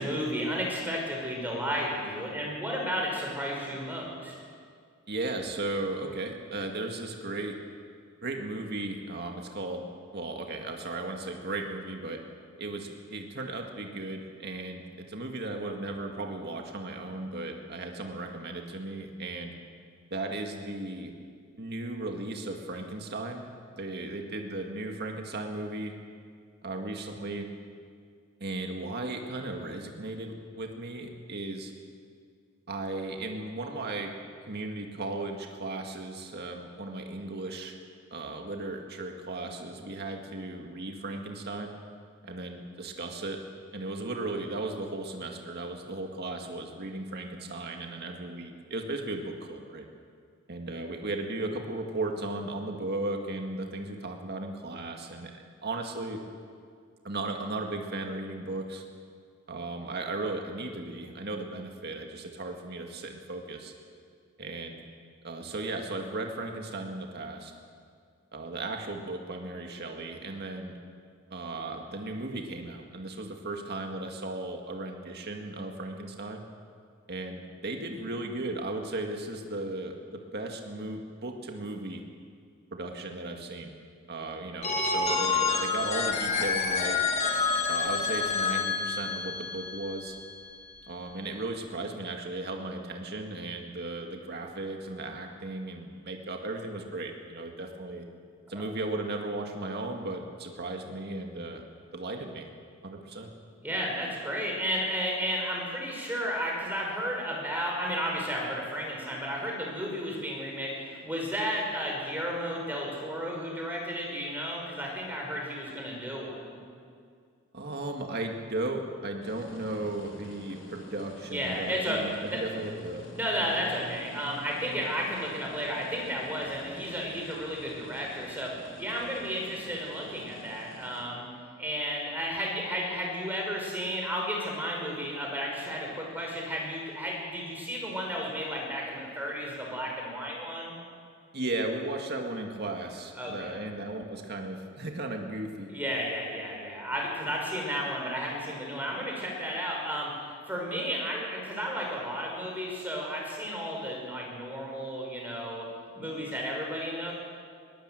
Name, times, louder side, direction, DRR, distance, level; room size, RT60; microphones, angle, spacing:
voice 1, 0.0-4.4 98.5-98.6 103.6-116.6 121.3-122.4 123.1-131.3 131.6-140.8 143.1-143.6 145.7-155.7 155.9-157.1, equal, 10° right, -1 dB, 5.5 m, -33 dB
voice 2, 5.1-7.6 8.2-9.9 10.1-12.2 12.6-19.5 20.1-21.1 21.6-23.5 23.8-26.0 26.6-27.5 28.4-31.7 32.7-34.1 34.5-37.8 38.1-41.7 42.2-43.4 43.7-49.8 50.5-55.3 55.6-56.2 57.0-58.8 59.5-63.7 64.4-64.8 65.2-67.5 68.3-70.8 71.3-76.4 77.1-82.0 82.7-83.7 84.1-87.0 87.7-90.2 90.9-98.0 98.5-101.6 101.9-102.5 102.8-103.3 117.5-123.0 141.3-145.7, right 2 dB, 50° right, 3 dB, 2.0 m, -36 dB
Telephone, 84.6-90.4, left 4 dB, 30° left, 2.3 m, -28 dB
sound 1, 119.2-131.0, left 1 dB, 90° left, 4.4 m, -48 dB
22.0 x 19.0 x 7.7 m, 2.1 s
head